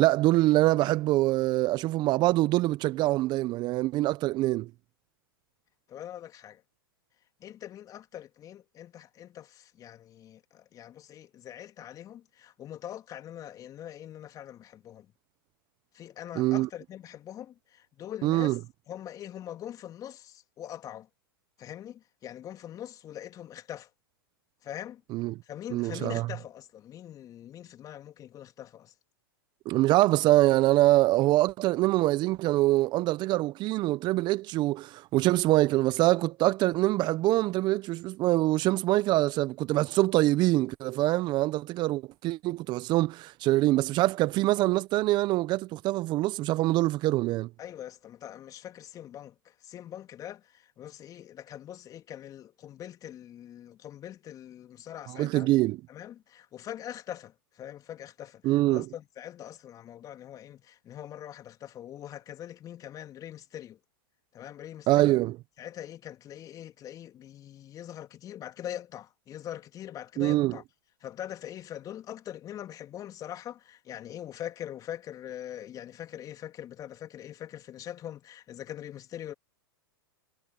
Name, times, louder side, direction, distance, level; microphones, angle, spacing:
voice 1, 0.0-4.7 16.3-16.7 18.2-18.6 25.1-25.4 25.7-26.3 29.6-47.5 55.2-55.8 58.4-58.9 64.9-65.3 70.2-70.6, right 17 dB, 35° right, 1.3 m, -24 dB
voice 2, 5.9-6.6 7.4-15.1 15.9-18.6 18.9-21.1 21.6-23.9 24.6-25.0 25.4-28.9 47.6-55.5 55.9-63.8 64.3-65.2 65.6-70.6 71.0-79.3, left 11 dB, 30° left, 3.1 m, -43 dB
hypercardioid pair, 110°, 13 cm